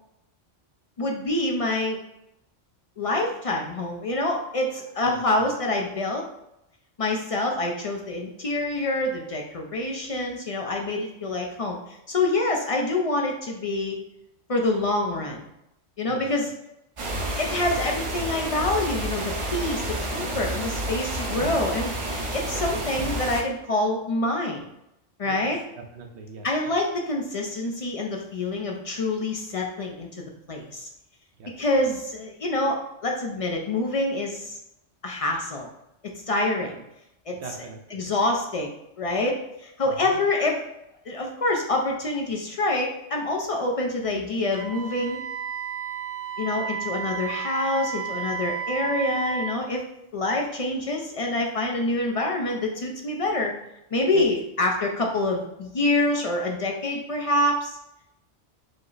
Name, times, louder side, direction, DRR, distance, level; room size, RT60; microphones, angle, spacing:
voice 1, 1.0-2.0 3.0-6.2 7.0-11.8 12.1-14.0 14.5-15.4 16.0-16.5 17.3-24.7 25.2-25.6 26.4-30.1 30.5-30.9 31.6-34.6 35.0-35.7 36.3-36.8 37.3-37.4 37.9-38.7 39.0-39.3 39.6-40.6 41.1-45.2 46.4-49.8 50.1-53.5 53.9-57.8, left 2 dB, 60° left, 1 dB, 0.3 m, -26 dB
voice 2, 5.0-5.4 16.1-16.3 25.2-25.5 25.9-26.5 31.4-31.5 37.4-38.1 40.0-40.2 54.1-54.2, right 4 dB, 65° right, 2 dB, 1.0 m, -41 dB
sound 1, 17.0-23.4, right 1 dB, 40° right, 0.5 m, -30 dB
Wind instrument woodwind instrument, 44.5-49.6, right 7 dB, 85° left, 1.4 m, -32 dB
5.1 x 2.1 x 3.9 m, 0.84 s
omnidirectional pair, 1.2 m